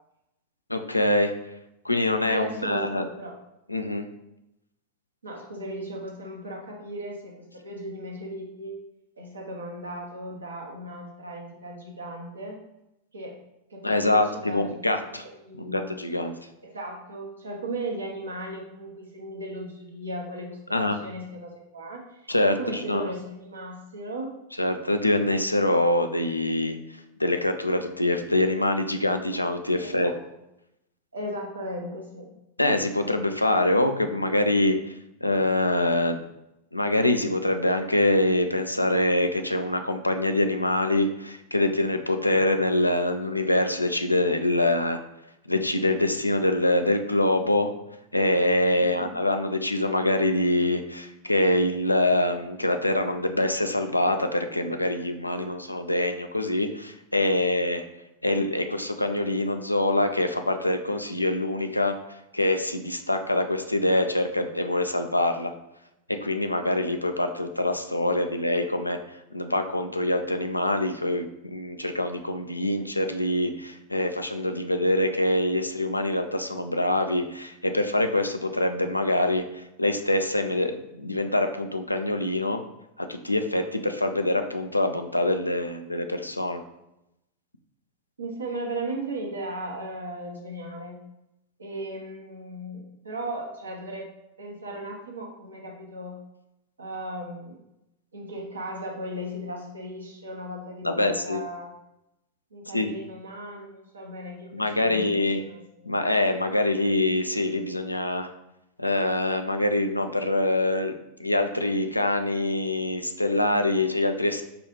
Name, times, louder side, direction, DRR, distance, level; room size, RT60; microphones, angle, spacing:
voice 1, 0.7-1.3 1.8-3.0 3.7-4.0 13.8-15.2 15.5-16.3 20.7-21.0 22.3-23.0 24.6-26.8 27.2-30.1 32.6-34.9 35.2-36.2 36.7-45.0 45.5-47.7 48.1-57.8 58.2-65.5 66.1-82.6 83.0-86.6 100.8-101.4 102.7-102.9 104.5-105.4 105.9-108.3 108.8-110.9 111.2-114.4, left 1 dB, 85° left, 7 dB, 0.3 m, -25 dB
voice 2, 2.3-3.4 5.2-8.7 9.2-12.6 13.1-13.4 13.7-15.9 16.6-24.3 29.8-30.2 31.1-32.3 48.8-49.1 88.2-91.0 91.6-94.1 94.4-96.2 96.8-97.6 98.1-101.7 102.5-106.0, right 1 dB, 75° right, -1 dB, 0.8 m, -36 dB
4.8 x 2.3 x 3.1 m, 0.87 s
figure-of-eight pair, 90°, 0 cm